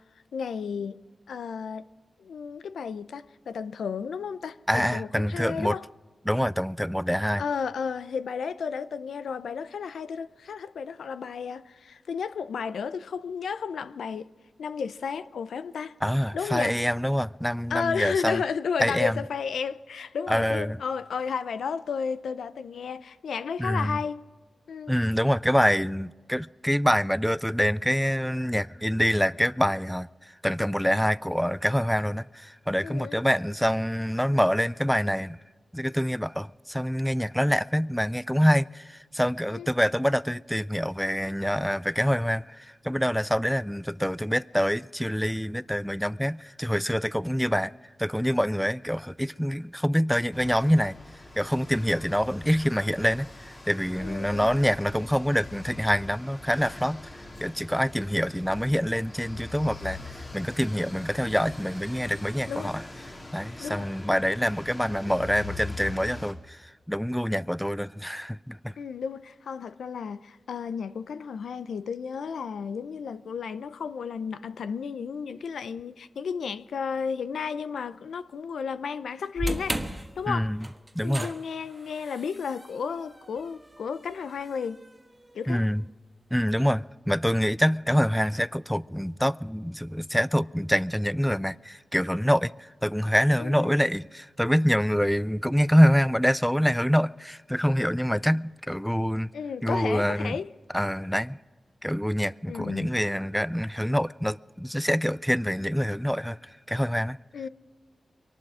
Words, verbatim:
Ngày, ờ, ừm, cái bài gì ta? Bài Tầng Thượng, đúng hông ta? À, Tầng Thượng à, một không Tầng Thượng hai một, đó. đúng rồi, Tầng Thượng một để hai. Ờ, ờ, thì bài đấy tôi đã từng nghe rồi, bài đó khá là hay, tôi khá là thích bài đó. Hoặc là bài, à, tôi nhớ có một bài nữa tôi không nhớ không lầm, bài năm giờ sáng, ủa phải không ta? À, Đúng hông nhỉ? năm a m đúng không? Năm năm Ờ, giờ đúng xong rồi, đúng rồi, năm giờ sáng a m. phai em, đúng rồi, đúng, Ờ, ôi, ôi, hai bài đó tôi tôi đã từng nghe, nhạc đấy khá là ừm, hay. Ừm, ừm, đúng rồi, cái bài cái cái bài mà đưa tôi đến cái nhạc indie là cái bài uh, Tầng Thượng một không hai của Cá Hồi Hoang luôn á. Ở đấy có một đứa ừm, bạn xong nó mở lên cái bài này, thì cái tôi nghe bảo "Ồ, sao nghe nhạc nó lạ phết mà nghe cũng hay." Xong kiểu tôi về tôi bắt đầu tôi tìm hiểu về nhà, về Cá Hồi Hoang. Cái bắt đầu là sau đấy là từ từ tôi biết tới Chillies, biết tới mấy nhóm khác. Chứ hồi xưa tôi cũng như bà, tôi cũng như mọi người ấy, kiểu ít không biết tới những cái nhóm như này, kiểu không tìm hiểu thì nó vẫn ít khi mà hiện lên ấy. Tại vì nó, nó ừm, nhạc nó cũng không có được thịnh hành lắm, nó khá là flop, kiểu chỉ có ai tìm hiểu thì nó mới hiện lên trên YouTube, hoặc là mình có tìm hiểu mình có theo dõi thì mình mới nghe được mấy nhạc của đúng, họ. Đấy, đúng. xong bài đấy là một cái bài mà mở ra một chân trời mới cho tôi, đúng gu nhạc của tôi luôn. Ừm, đúng rồi. Hông, thật ra là, ờ, nhạc của Cánh Hồi Hoang thì tôi nhớ là, giống như là, lại nó không, gọi là, nọ thịnh như những những cái loại những cái nhạc, ờ, hiện nay, nhưng mà nó cũng, gọi là, mang bản sắc riêng ấy, đúng Ừ, hông? đúng Ừm, rồi. kêu nghe nghe là biết là của của của Cánh Hồi Hoang liền, kiểu Ừ, thế. ừ, đúng rồi, mà tôi nghĩ chắc cá hồi hoang sẽ thuộc thuộc top, sẽ thuộc dành cho những người mà kiểu hướng nội. Tôi cũng khá là hướng nội, với Ừm, lại tôi biết nhiều người cũng nghe cá hồi hoang mà đa số là hướng nội. Tôi không hiểu nhưng mà chắc kiểu gu ừm, có gu thể, có ờ thể. ờ, đấy, kiểu gu nhạc của Ừm, những người hướng nội nó sẽ kiểu thiên về những người hướng nội hơn, cá hồi hoang ấy. ừm.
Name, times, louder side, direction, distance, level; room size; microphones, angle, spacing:
voice 1, 0.3-1.0 1.3-1.8 2.2-5.8 7.4-14.3 14.6-15.9 16.3-16.8 17.7-24.2 24.7-24.9 32.8-33.2 39.5-39.7 54.0-54.5 62.5-62.7 63.6-63.9 68.8-79.8 80.2-80.6 81.0-84.8 85.3-85.6 93.4-93.7 99.3-100.5 102.5-102.9 107.3-107.5, left 6 dB, 90° left, 0.5 m, -33 dB
voice 2, 4.7-5.8 6.3-7.4 16.0-18.4 18.8-19.1 20.3-20.8 23.6-24.0 24.9-30.1 30.4-35.4 35.7-47.7 48.0-50.9 51.4-62.8 63.3-68.7 80.3-80.7 81.0-81.3 85.5-85.8 86.3-99.3 99.6-100.4 100.7-101.4 101.8-107.2, equal, ahead, 0.4 m, -26 dB
sound 1, 50.3-66.3, left 2 dB, 40° left, 2.7 m, -42 dB
sound 2, 79.4-85.6, right 1 dB, 20° right, 1.3 m, -37 dB
23.5 x 11.5 x 4.8 m
cardioid pair, 50°, 0 cm